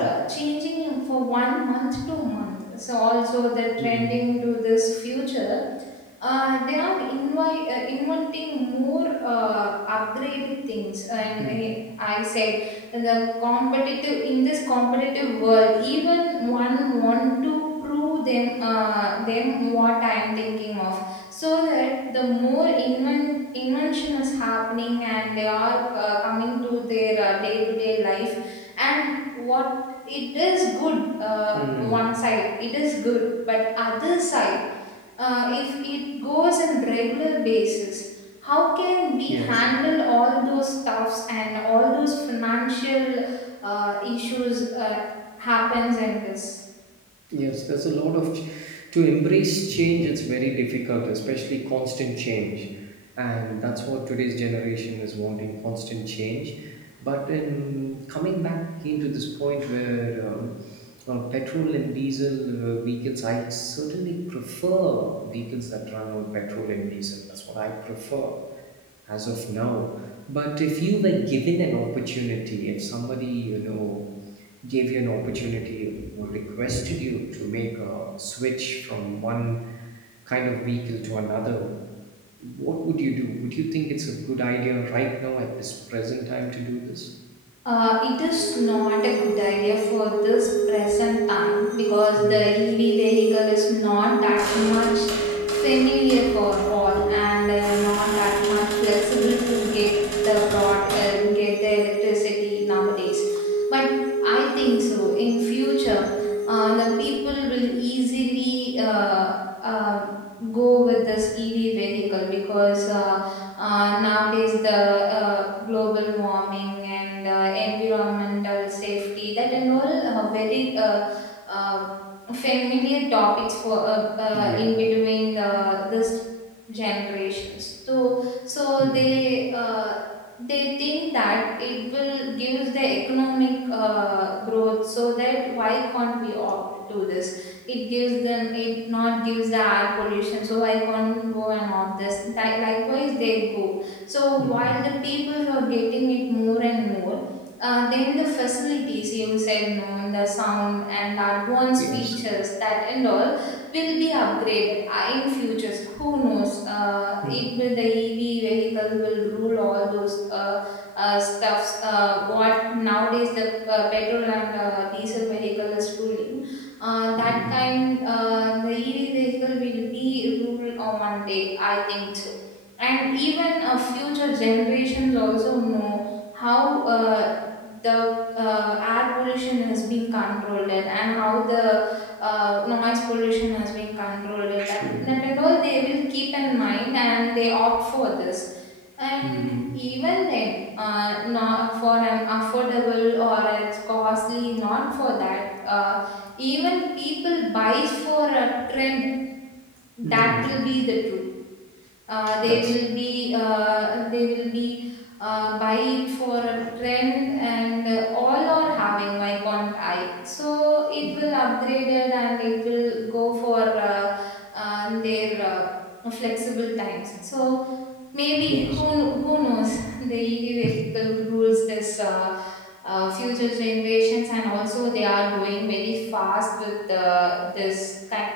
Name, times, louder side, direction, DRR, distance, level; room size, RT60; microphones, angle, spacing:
voice 1, 0.0-5.6 6.2-11.7 12.0-29.7 30.1-34.6 35.2-38.0 38.4-45.0 45.4-46.6 60.4-60.5 75.3-75.5 76.2-76.6 87.6-99.9 100.2-103.9 104.2-109.4 109.6-110.1 110.4-121.9 122.3-126.1 126.7-130.0 130.4-136.6 136.9-147.2 147.6-172.3 172.8-176.0 176.3-178.1 178.3-188.4 189.0-199.1 200.0-201.2 202.1-215.7 216.0-217.6 218.1-228.2, left 1 dB, 30° left, -3 dB, 0.7 m, -23 dB
voice 2, 3.8-4.1 11.4-11.6 31.5-32.0 39.3-39.6 47.3-52.9 53.2-60.8 61.1-68.4 69.1-69.9 70.3-74.1 74.6-75.9 76.2-79.8 80.3-81.8 82.4-87.1 92.2-92.4 103.3-103.4 104.8-104.9 124.3-124.7 128.8-129.1 144.4-144.8 151.8-152.2 157.2-157.5 167.2-167.6 184.6-185.1 189.2-189.7 200.0-200.5 202.4-202.8 206.6-206.7 208.7-208.8 211.0-211.2 218.5-218.8 220.6-220.8, right 4 dB, 80° right, 5 dB, 0.4 m, -27 dB
sound 1, 88.3-107.1, right 3 dB, 50° left, 1.1 m, -24 dB
sound 2, 94.4-101.1, right 1 dB, 60° right, 1.3 m, -31 dB
4.2 x 2.4 x 3.1 m, 1.3 s
head